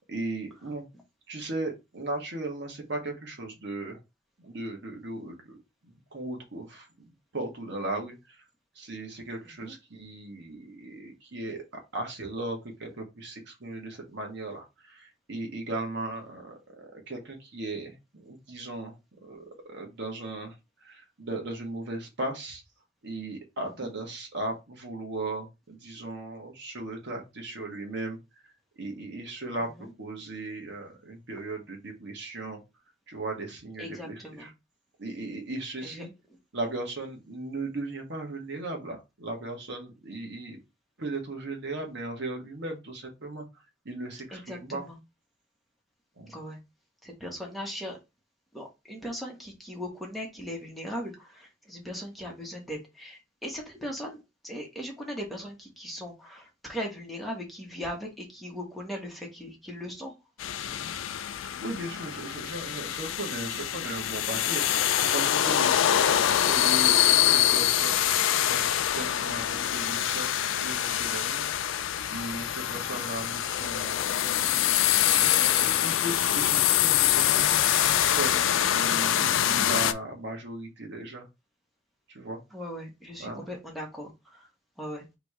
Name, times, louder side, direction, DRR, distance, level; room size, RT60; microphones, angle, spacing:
voice 1, 0.1-0.9 1.3-4.0 4.4-5.6 5.8-8.4 8.7-18.9 19.2-20.6 20.8-22.6 23.0-28.2 28.4-29.7 30.0-32.6 33.1-34.5 35.0-36.1 36.5-40.6 41.0-43.4 43.8-44.8 46.2-46.4 60.6-60.9 61.6-65.9 66.4-70.3 70.6-71.5 72.1-77.6 78.2-81.3 82.1-82.4 83.2-83.5, right 2 dB, 65° right, 2 dB, 1.3 m, -37 dB
voice 2, 33.8-34.5 35.8-36.1 44.3-45.0 46.3-46.6 47.0-48.0 48.5-60.1 72.7-73.0 82.5-84.5 84.8-85.0, equal, ahead, -1 dB, 1.2 m, -39 dB
Ghost Ambience sound, 60.4-79.9, left 11 dB, 80° left, 0.4 m, -25 dB
3.4 x 3.1 x 4.7 m, 0.24 s
head